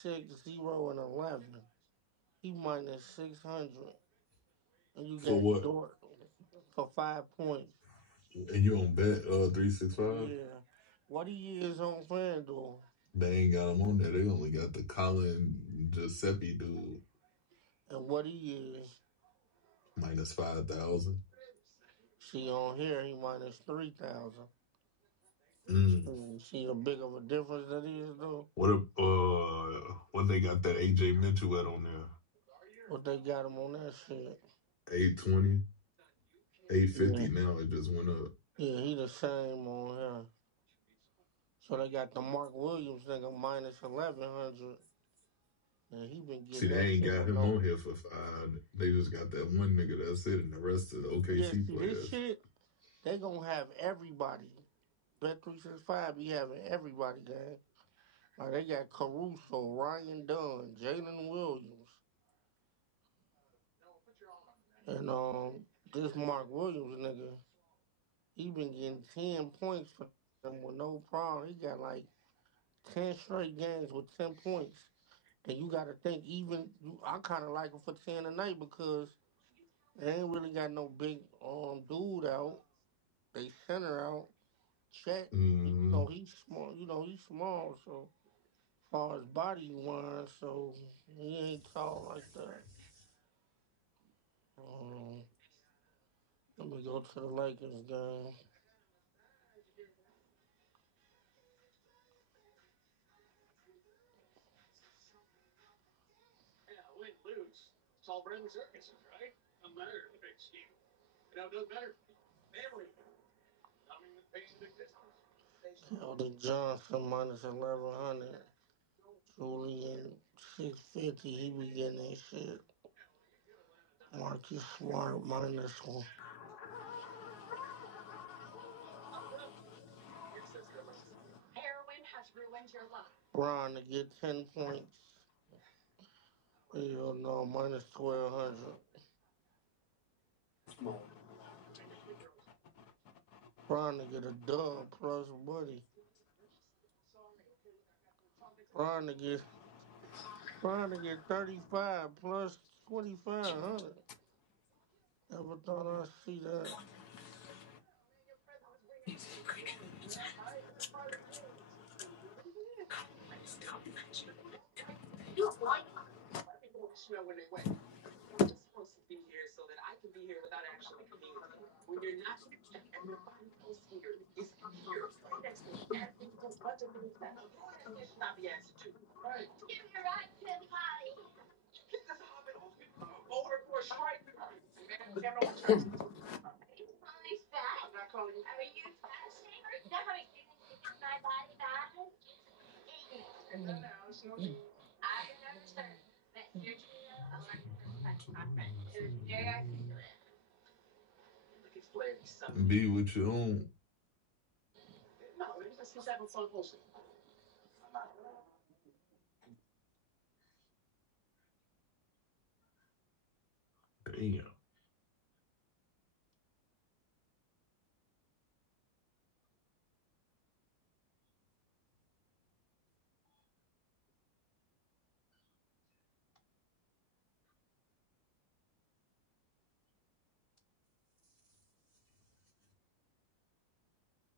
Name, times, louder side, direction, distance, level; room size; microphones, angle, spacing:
voice 1, 0.0-1.6 2.4-4.0 4.9-7.7 10.0-12.9 17.9-19.0 21.4-21.5 22.2-24.5 26.1-28.5 31.5-31.7 32.5-34.5 36.0-36.1 36.6-37.3 38.6-40.3 41.6-44.8 45.9-47.5 51.3-52.4 53.0-54.6 55.2-57.6 58.4-62.0 63.8-67.4 68.4-70.1 70.4-72.1 72.8-74.9 75.4-79.1 80.0-82.6 83.3-84.3 84.9-85.3 85.6-88.1 88.9-92.9 94.6-95.3 96.6-98.4 99.8-99.9 104.8-105.1 105.6-105.7 106.7-107.7 108.0-109.3 109.6-110.7 111.3-111.9 112.5-113.2 113.9-115.2 115.6-118.5 119.0-122.6 123.0-123.1 123.5-126.2 126.8-127.5 129.1-129.5 130.3-135.1 135.5-135.7 136.0-136.1 136.7-139.1 141.8-142.3 143.7-145.8 147.1-147.4 148.4-149.5 150.0-150.2 150.6-152.6 152.9-154.0 155.3-156.8 158.3-161.5 162.4-163.9 164.3-165.0 165.3-165.4 166.5-167.7 169.1-172.4 172.7-178.9 179.2-185.7 186.4-200.4 200.7-202.7 204.8-207.2 207.9-208.0 208.3-208.4, right 9 dB, 70° right, 1.1 m, -41 dB
voice 2, 5.3-5.7 8.3-10.3 13.1-17.0 20.0-21.2 25.7-26.1 28.6-32.1 34.9-35.6 36.7-38.3 46.5-52.1 85.3-86.0 197.2-199.9 202.5-203.6 214.1-214.5, left 4 dB, 45° left, 0.7 m, -32 dB
voice 3, 126.2-131.4 140.8-142.2 143.6-143.7 149.9-150.6 153.4-153.5 156.6-156.8 157.1-157.8 159.1-162.3 162.9-166.4 167.6-168.5 171.2-171.6 173.0-173.3 174.9-175.0 175.3-175.4 175.7-175.8 177.8-178.0 179.2-179.3 183.0-183.1 183.9-184.0 185.1-185.9 186.2-186.4 190.8-190.9, left 7 dB, 65° left, 1.1 m, -42 dB
5.7 x 2.7 x 3.4 m
omnidirectional pair, 2.1 m